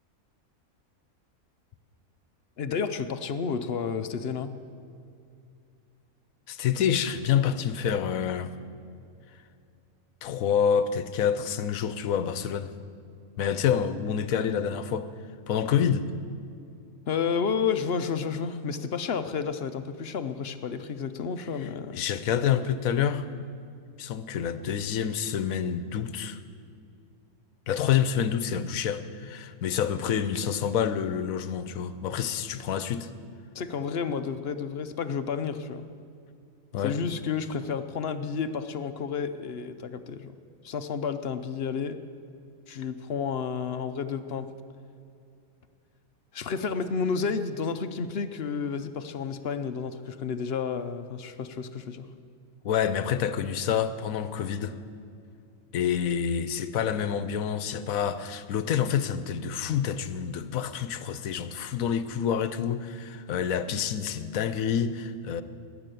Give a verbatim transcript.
Et d'ailleurs, tu veux partir où, euh, toi, euh, cet été-là? Cet été, je serais bien parti me faire euh, trois, peut-être quatre, cinq jours, tu vois, à Barcelone. Mais tu sais, où on était allé la dernière fois, pendant le Covid. Euh, ouais, ouais, ouais, je vois, je vois, je vois, je vois. Mais c'était pas cher après, là, ça va être un peu plus cher. Bon, après, je sais pas les prix exactement, tu vois, mais. J'ai regardé un peu tout à l'heure. Il me semble que la deuxième semaine d'août, la troisième semaine d'août, c'est la plus chère. Mais c'est à peu près mille cinq cents balles le, le logement, tu vois. Bon, après, si tu prends la suite. Tu sais qu'en vrai, moi, de vrai, de vrai, c'est pas que je veux pas venir, tu vois. C'est Ouais. juste que je préfère prendre un billet, partir en Corée et t'as capté, genre. cinq cents balles, t'as un billet aller. Tu prends un, en vrai de pain. Je préfère mettre mon oseille dans un truc qui me plaît que, vas-y, partir en Espagne dans un truc que je connais déjà. euh, Enfin, je sais pas si tu vois ce que je veux dire. Ouais, mais après, t'as connu ça pendant le Covid. Et c'est pas la même ambiance, y a pas. L'hôtel, en fait, c'est un hôtel de fou. T'as du monde de partout, tu croises des gens de fous dans les couloirs et tout. Euh, la piscine, c'est une dinguerie.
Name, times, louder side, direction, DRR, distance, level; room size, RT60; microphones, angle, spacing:
voice 1, 2.6-4.5 17.1-22.0 33.5-35.9 36.8-40.4 40.6-42.0 42.7-44.5 46.3-52.1, left 6 dB, 55° left, 10 dB, 0.8 m, -31 dB
voice 2, 6.5-8.5 10.2-12.7 13.4-15.1 15.5-16.0 21.4-21.5 21.9-23.2 24.0-26.4 27.7-33.1 36.7-37.0 52.6-54.8 55.7-65.4, left 8 dB, 80° left, 12 dB, 1.2 m, -27 dB
18.5 x 7.0 x 9.1 m, 2.4 s
omnidirectional pair, 1.4 m